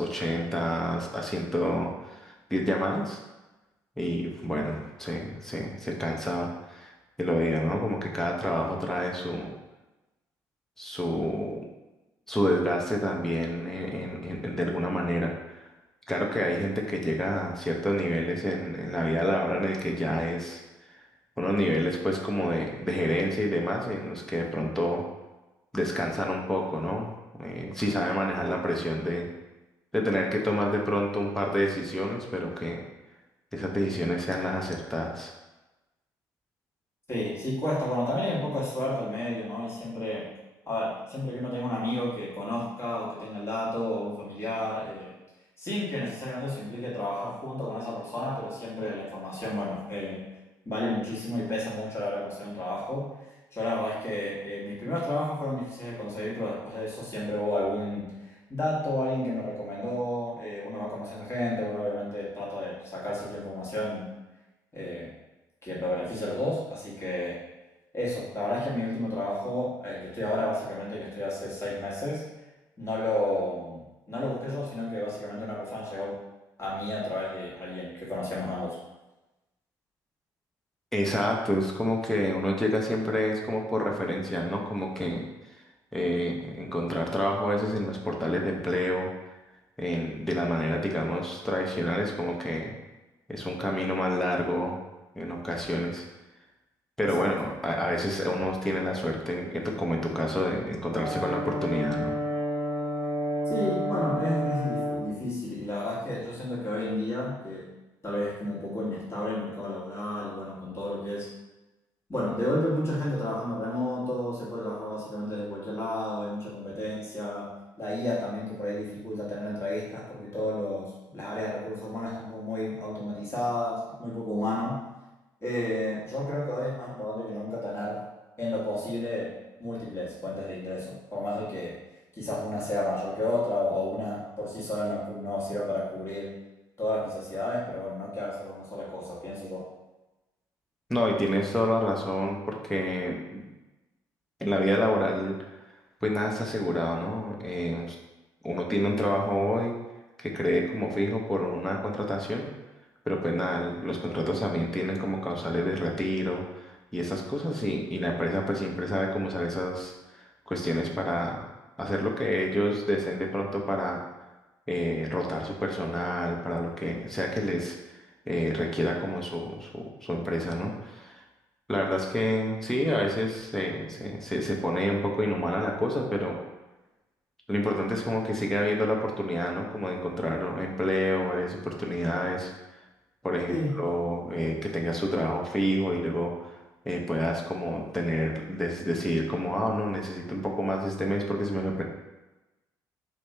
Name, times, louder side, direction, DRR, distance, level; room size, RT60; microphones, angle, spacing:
voice 1, 0.0-3.2 4.0-6.9 7.2-9.5 10.8-11.6 12.3-15.3 15.6-15.7 16.1-20.6 21.4-25.0 25.7-27.1 27.4-29.3 29.9-32.8 33.5-35.3 80.9-85.2 85.9-89.1 89.8-92.7 93.3-94.8 95.2-96.0 97.0-102.1 140.9-143.5 144.4-145.4 146.0-148.0 148.4-149.7 150.2-152.5 153.1-161.4 161.8-164.0 164.7-167.8 168.3-171.2 171.7-176.4 177.5-182.5 183.2-186.5 186.8-191.8, equal, 5° left, -1 dB, 0.8 m, -29 dB
voice 2, 37.1-40.3 40.7-45.1 45.6-50.3 50.6-53.1 53.5-64.1 64.7-65.1 65.6-67.4 67.9-72.2 72.8-76.2 76.6-78.8 97.0-97.3 103.5-107.7 108.0-111.3 112.1-124.8 125.4-128.1 128.4-129.3 129.6-131.8 132.1-136.4 136.8-139.7 183.5-183.7, left 1 dB, 25° left, -6 dB, 1.4 m, -32 dB
Brass instrument, 100.9-105.1, equal, 45° right, 1.1 m, -30 dB
3.0 x 2.6 x 3.3 m, 1.0 s
hypercardioid pair, 50°, 10 cm